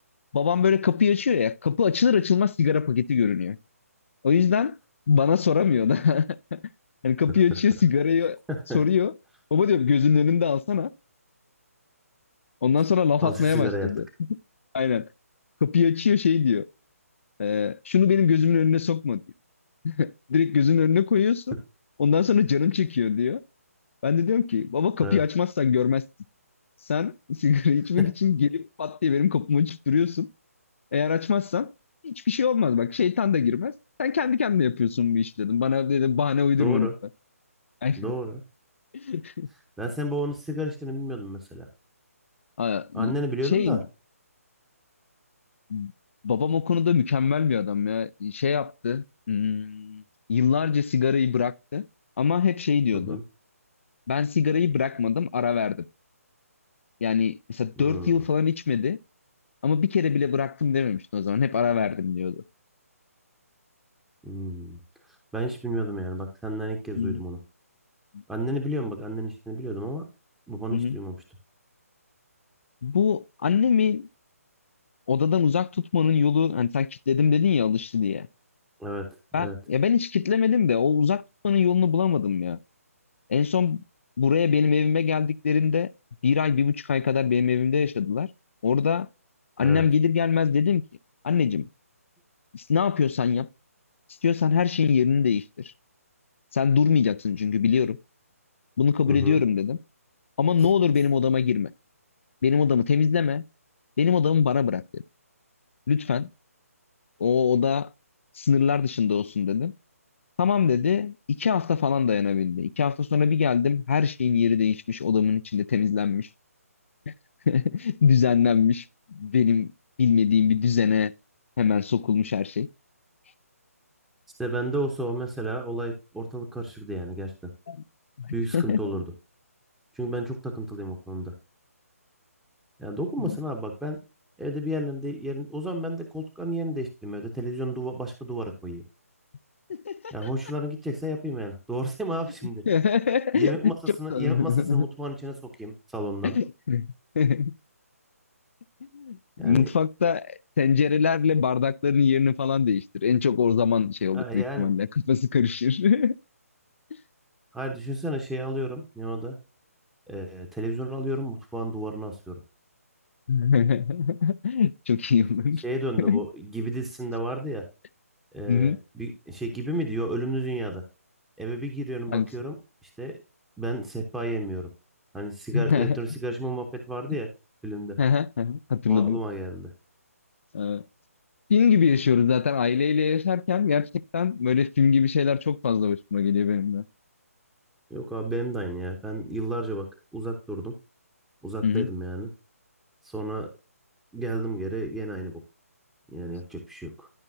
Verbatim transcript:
Babam böyle kapıyı açıyor ya. Kapı açılır açılmaz sigara paketi görünüyor. O yüzden bana soramıyor da. Yani kapıyı açıyor, sigarayı soruyor. Baba diyor gözünün önünde alsana. Ondan sonra laf Al şu atmaya sigara başladı. artık. Aynen. Kapıyı açıyor şey diyor. "Ee, şunu benim gözümün önüne sokma" diyor. Direkt gözünün önüne koyuyorsun. Ondan sonra canım çekiyor diyor. Ben de diyorum ki baba kapıyı Evet. açmazsan görmezsin. Sen sigara içmek için gelip pat diye benim kapımı açıp duruyorsun. Eğer açmazsan hiçbir şey olmaz. Bak şeytan da girmez. Sen kendi kendine yapıyorsun bu işi dedim. Bana dedim bahane uydurma Doğru. lütfen. Aynen. Doğru. Ben senin babanın sigara içtiğini bilmiyordum mesela. Aa, Anneni biliyordum Şey da. babam o konuda mükemmel bir adam ya. Şey yaptı. hmm, yıllarca sigarayı bıraktı. Ama hep şey Hı hı. diyordu. Ben sigarayı bırakmadım, ara verdim. Yani mesela dört yıl Hmm. falan içmedi. Ama bir kere bile bıraktım dememişti o zaman. Hep ara verdim diyordu. Hmm. Ben hiç bilmiyordum yani. Bak senden ilk kez duydum onu. Anneni biliyorum bak. Annenin içtiğini biliyordum ama Hı babanı hiç hı. duymamıştım. Bu annemi odadan uzak tutmanın yolu hani sen kitledim dedin ya alıştı diye. Evet. Ben Evet. ya ben hiç kitlemedim de o uzak tutmanın yolunu bulamadım ya. En son buraya benim evime geldiklerinde bir ay bir buçuk ay kadar benim evimde yaşadılar. Orada annem Evet. gelir gelmez dedim ki anneciğim ne yapıyorsan yap. İstiyorsan her şeyin yerini değiştir. Sen durmayacaksın çünkü biliyorum. Bunu Hı kabul hı. ediyorum dedim. Ama ne olur benim odama girme. Benim odamı temizleme. Benim odamı bana bırak dedim. Lütfen o oda sınırlar dışında olsun dedim. Tamam dedi. İki hafta falan dayanabildi. İki hafta sonra bir geldim. Her şeyin yeri değişmiş. Odamın içinde temizlenmiş. Düzenlenmiş. Benim bilmediğim bir düzene hemen sokulmuş her şey. İşte bende olsa o mesela olay ortalık karışırdı yani gerçekten. Büyük sıkıntı olurdu. Çünkü ben çok takıntılıyım o konuda. Yani dokunmasın abi bak ben evde bir yerlerinde yerin o zaman ben de koltukların yerini değiştireyim evde televizyonu duva, başka duvara koyayım. Yani hoşçularına gideceksen yapayım yani. Doğru değil mi abi şimdi? Yemek Çok masasını yemek masasını tatlı. mutfağın içine sokayım salondan. Yani Mutfakta tencerelerle bardakların yerini falan değiştir. En çok o zaman şey olur ha, büyük yani ihtimalle. Kafası karışır. hayır düşünsene şeyi alıyorum ne o da Ee, televizyonu alıyorum mutfağın duvarına asıyorum. Çok iyi olur. Şeye döndü bu Gibi dizisinde vardı ya Hı hı. e, bir şey gibi mi diyor Ölümlü Dünyada. Eve bir giriyorum Hangisi? bakıyorum işte ben sehpa yemiyorum. Hani sigara elektronik sigara içme muhabbet vardı ya filmde. O Hatırladım. aklıma geldi. Evet. Film gibi yaşıyoruz zaten aileyle yaşarken gerçekten böyle film gibi şeyler çok fazla hoşuma geliyor benim de. Yok abi benim de aynı ya. Ben yıllarca bak uzak durdum. Hı hı. Uzaktaydım yani. Sonra geldim geri gene aynı bu. Yani yapacak bir şey yok.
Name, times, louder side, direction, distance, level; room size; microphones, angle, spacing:
voice 1, 0.3-3.6 4.2-4.7 5.1-6.6 7.0-8.4 8.7-9.1 9.5-10.9 12.6-14.1 14.7-15.0 15.6-16.7 17.4-19.2 19.8-21.5 22.0-23.4 24.0-26.0 26.9-30.3 30.9-31.7 32.0-33.7 34.0-36.9 37.8-38.1 38.9-39.5 42.6-43.1 43.5-43.8 45.7-45.9 46.2-50.0 50.3-51.9 52.2-53.2 54.1-55.8 57.0-59.0 59.6-62.4 67.0-67.2 70.7-71.0 72.8-74.1 75.1-78.3 79.3-82.6 83.3-83.8 84.2-85.9 86.2-88.3 88.6-89.1 89.6-90.8 91.2-91.7 92.5-93.5 94.2-95.4 96.5-98.0 98.8-99.8 100.4-101.7 102.4-103.4 104.0-105.0 105.9-106.3 107.2-107.9 108.4-109.7 110.4-116.3 117.1-117.2 117.5-118.8 119.1-119.7 120.0-121.1 121.6-122.7 127.7-127.8 128.2-128.3 128.5-128.8 133.2-133.4 139.7-140.0 142.7-143.7 144.1-144.9 146.2-146.9 147.2-147.5 148.9-156.1 163.3-165.6 166.0-166.2 168.5-168.8 172.1-172.3 175.5-176.0 178.0-179.2 180.5-180.8 181.5-183.9 184.1-186.8 191.6-191.9, left 6 dB, 55° left, 0.4 m, -23 dB
voice 2, 8.5-8.8 13.2-13.9 25.0-25.2 28.0-28.1 36.6-36.9 38.0-38.4 39.8-41.7 42.9-43.8 52.9-53.2 57.8-58.2 64.2-64.8 65.3-67.4 68.3-70.1 70.5-71.2 78.8-79.1 79.3-79.6 89.6-89.8 99.1-99.4 124.4-127.5 128.3-129.0 129.9-131.3 132.8-134.0 134.4-138.8 140.1-142.6 143.3-146.4 149.4-149.7 154.1-154.7 157.5-159.4 160.1-162.3 165.6-167.6 168.3-170.8 171.4-172.5 172.8-173.2 173.6-174.7 175.1-177.3 177.6-178.0 178.9-179.7 187.9-189.9 190.1-190.7 191.4-192.3 193.0-193.5 194.1-195.4 196.1-197.1, right 1 dB, 5° right, 0.9 m, -32 dB
12.0 x 5.4 x 2.6 m
figure-of-eight pair, 145°, 8 cm